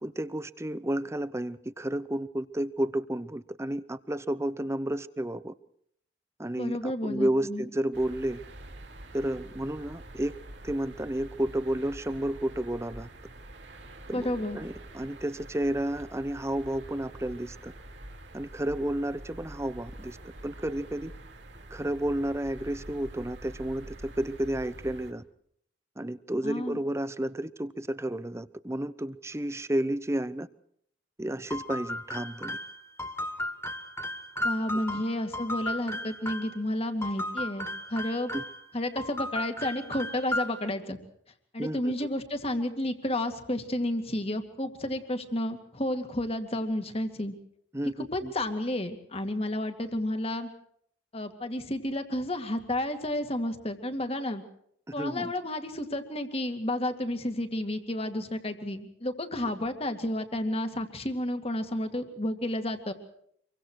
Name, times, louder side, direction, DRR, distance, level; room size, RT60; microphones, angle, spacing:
voice 1, 0.0-5.5 6.4-8.4 9.1-10.3 10.6-13.1 14.1-17.7 18.3-20.2 20.4-21.1 21.7-25.2 26.0-30.5 31.2-32.6 38.3-38.4 41.6-41.9 47.7-48.3 55.0-55.3, right 1 dB, 15° right, 15 dB, 0.8 m, -31 dB
voice 2, 6.6-7.6 14.1-14.6 26.4-26.8 34.4-38.3 38.7-41.0 41.5-47.3 48.0-50.5 51.1-54.4 54.9-62.9, left 1 dB, 35° left, 7 dB, 2.4 m, -31 dB
sound 1, 7.9-25.1, right 1 dB, 80° right, 3.0 m, -46 dB
sound 2, 31.5-36.6 37.0-38.6 39.0-40.7, left 1 dB, 15° left, 2.4 m, -35 dB
26.5 x 23.5 x 4.7 m, 0.68 s
head